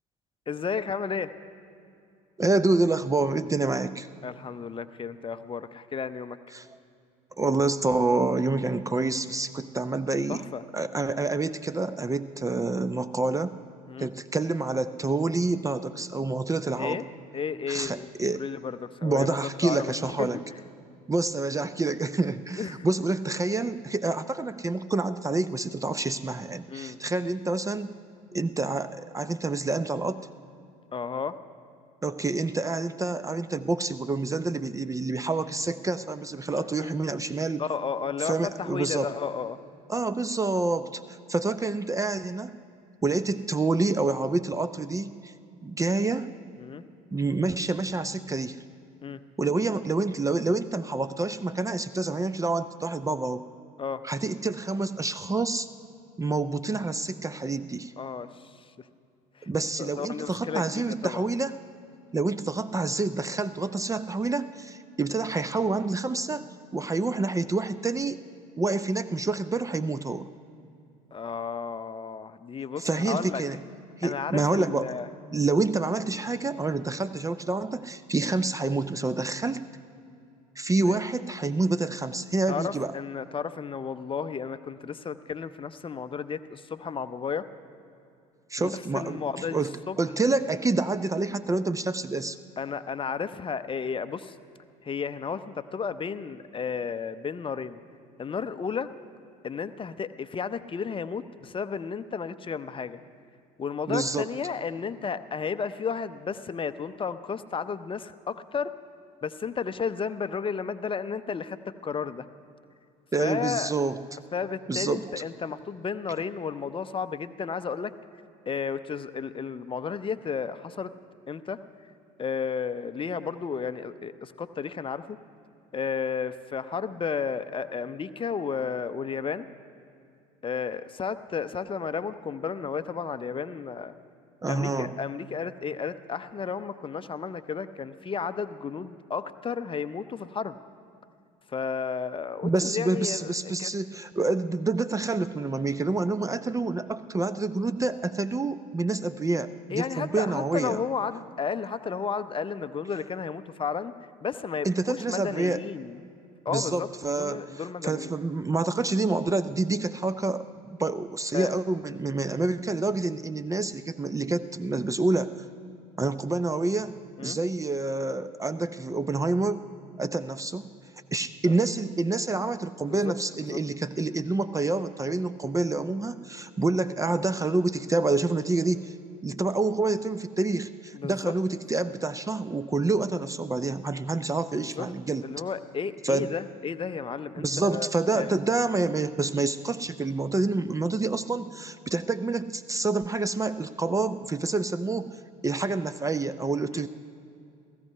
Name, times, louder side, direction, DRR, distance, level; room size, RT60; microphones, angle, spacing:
voice 1, 0.5-1.3 4.2-6.4 10.3-10.6 13.9-14.1 16.8-17.0 17.3-18.1 18.3-20.3 22.6-22.9 26.7-27.0 30.9-31.4 36.5-36.9 37.6-39.6 46.6-46.8 49.0-49.2 53.8-54.0 58.0-58.6 59.4-59.5 59.8-61.3 71.1-73.4 74.0-75.1 80.8-81.0 82.5-87.5 88.6-90.0 92.6-94.4 94.8-97.8 98.2-98.9 99.4-103.0 103.6-108.7 109.2-111.6 111.8-112.3 113.2-113.7 114.3-117.9 118.5-120.9 121.3-121.6 122.2-125.2 125.7-129.5 130.4-133.9 134.5-140.6 141.5-143.7 149.7-153.9 154.2-156.0 156.4-156.9 157.2-158.1 161.3-161.5 167.2-167.4 171.4-171.5 172.9-173.1 173.5-173.6 180.9-181.3 184.6-184.9 185.2-188.4 196.7-196.9, left 6 dB, 30° left, 12 dB, 0.6 m, -33 dB
voice 2, 2.4-4.1 6.5-6.7 7.4-10.5 10.7-13.5 14.0-17.0 17.7-18.4 19.0-20.4 21.1-28.0 28.3-30.2 32.0-37.6 38.2-39.1 39.9-42.5 43.0-45.3 45.6-46.3 47.1-48.6 49.4-53.4 54.0-55.7 56.2-57.9 59.4-61.6 62.1-68.2 68.6-70.3 72.8-73.6 74.0-74.9 75.3-79.6 80.6-83.0 88.5-92.4 103.9-104.3 113.1-114.0 114.7-115.1 134.4-134.9 142.4-150.8 154.6-155.6 156.5-165.3 166.0-169.6 170.0-170.7 171.1-178.9 179.2-185.3 186.0-186.3 187.4-196.9, right 3 dB, 15° right, 13 dB, 0.5 m, -28 dB
16.5 x 15.0 x 5.6 m, 2.4 s
hypercardioid pair, 65°, 19 cm